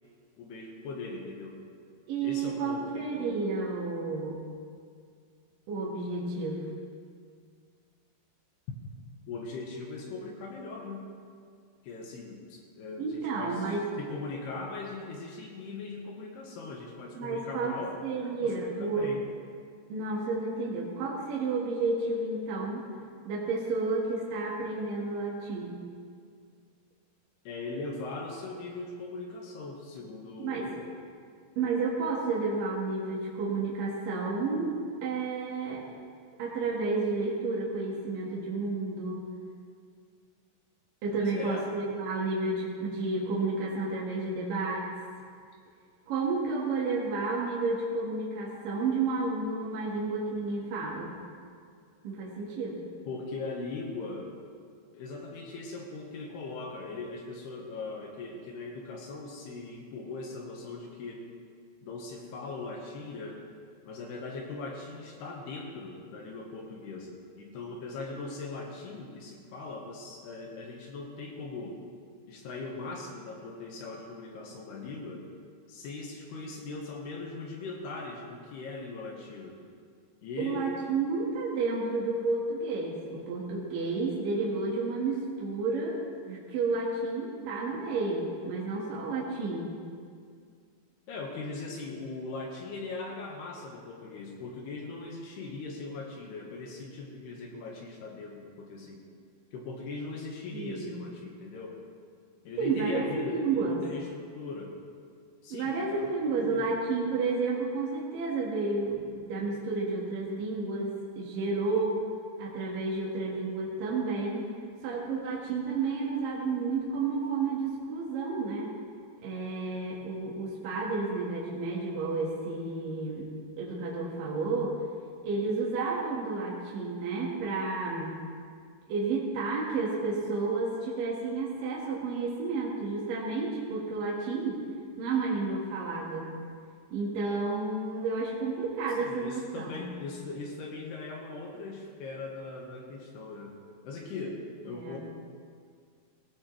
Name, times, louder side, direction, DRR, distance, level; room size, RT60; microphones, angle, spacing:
voice 1, 0.4-1.6 2.2-3.4 9.3-11.1 11.8-18.0 18.4-19.2 27.4-30.9 41.2-41.7 53.1-54.3 54.9-61.3 61.8-63.4 63.9-71.8 72.3-75.3 75.7-79.6 80.2-80.7 91.1-99.0 99.5-101.8 102.4-104.7 105.4-106.8 139.0-143.6 143.8-145.0, left 3 dB, 75° left, 0 dB, 3.2 m, -40 dB
voice 2, 2.1-4.4 5.7-6.7 13.0-13.8 17.2-17.7 18.0-19.1 19.9-22.9 23.2-25.8 30.4-30.7 31.6-34.7 35.0-35.8 36.4-39.3 41.0-44.9 46.1-51.1 52.0-52.8 80.4-86.0 86.3-89.7 100.5-101.0 102.6-103.8 105.5-112.0 112.4-114.5 114.8-118.7 119.2-123.3 123.6-124.7 125.2-128.2 128.9-134.6 135.0-136.3 136.9-139.9 144.7-145.0, right 3 dB, 60° right, -5 dB, 2.9 m, -31 dB
17.5 x 16.0 x 3.2 m, 2.2 s
omnidirectional pair, 4.9 m